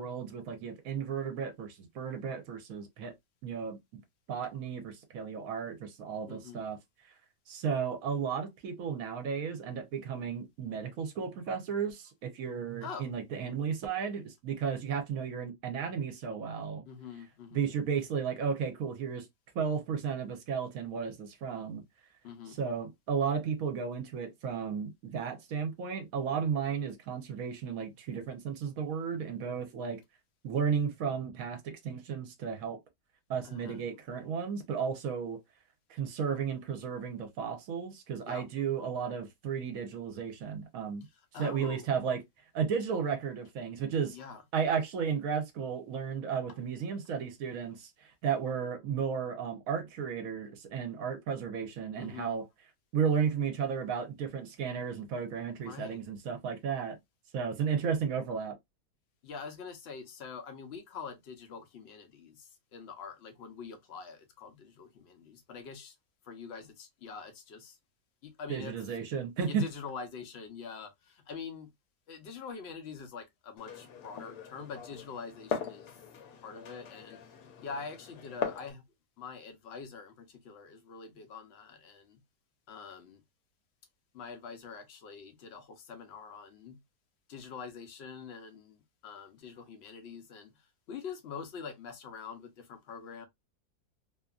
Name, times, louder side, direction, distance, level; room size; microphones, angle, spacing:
voice 1, 0.0-3.1 3.4-4.0 4.3-6.8 7.5-16.8 17.5-19.3 19.5-21.8 22.6-30.0 30.4-32.8 33.3-35.4 35.9-41.1 41.4-42.2 42.5-44.2 44.5-52.4 52.9-57.0 57.3-58.6 68.5-69.7, right 6 dB, 70° right, 1.0 m, -34 dB
voice 2, 6.3-6.6 12.8-13.1 16.9-17.6 22.2-22.6 33.4-33.8 38.3-38.4 41.3-41.9 44.1-44.4 52.0-52.4 55.6-56.0 59.2-66.0 66.2-67.8 68.2-68.7 69.1-71.7 72.1-75.9 76.4-77.2 77.6-78.8 79.2-82.2 82.7-83.2 84.1-86.8 87.3-93.2, left 5 dB, 60° left, 0.7 m, -45 dB
Glass, 73.6-78.7, left 6 dB, 85° left, 1.2 m, -41 dB
2.8 x 2.4 x 2.3 m
omnidirectional pair, 1.6 m